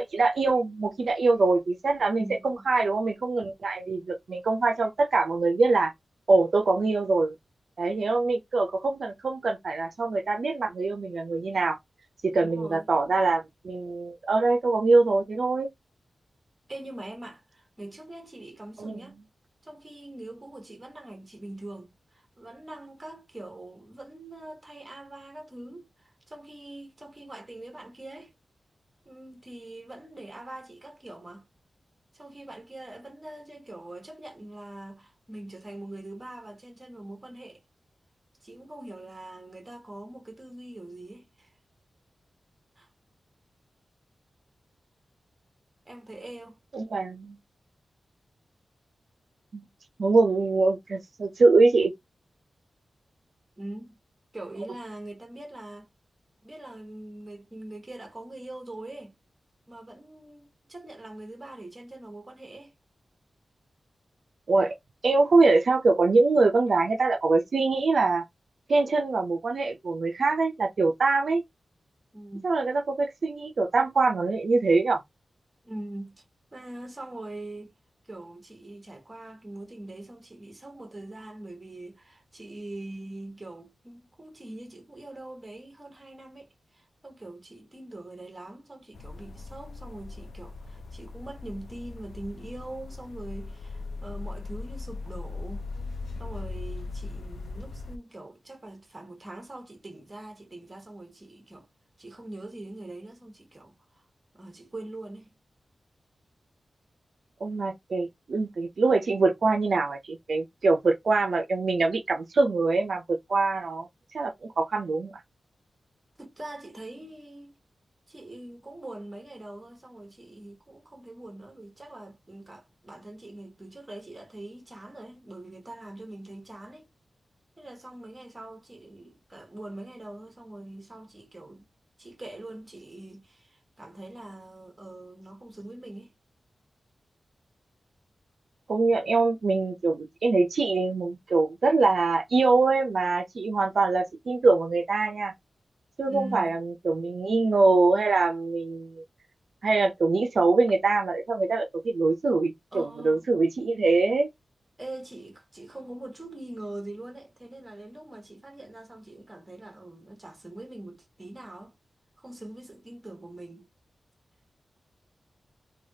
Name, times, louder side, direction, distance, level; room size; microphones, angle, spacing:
voice 1, 0.0-5.9 6.3-7.3 7.8-11.8 12.2-15.7 18.8-19.0 46.7-47.4 49.5-49.6 50.0-51.9 64.5-64.8 65.0-68.2 68.7-71.4 72.4-75.0 107.4-113.9 114.1-115.1 138.7-145.3 146.0-149.0 149.6-154.3, right 3 dB, 60° right, 0.4 m, -24 dB
voice 2, 2.2-2.6 12.4-12.9 16.7-19.2 19.6-28.3 29.0-31.5 32.1-37.6 38.4-41.5 42.7-42.9 45.8-46.6 53.6-54.0 54.3-55.9 56.4-59.1 59.7-62.7 72.1-72.5 75.6-76.2 76.5-77.7 78.0-95.7 96.2-101.7 102.0-104.0 104.3-105.3 116.2-117.5 118.1-126.9 127.6-131.6 132.0-136.1 146.1-146.5 152.7-153.3 154.8-161.7 162.2-163.6, right 1 dB, 20° right, 1.0 m, -43 dB
sound 1, 88.9-98.0, left 3 dB, 85° left, 0.3 m, -39 dB
3.3 x 2.1 x 2.7 m
wide cardioid pair, 140°, 0 cm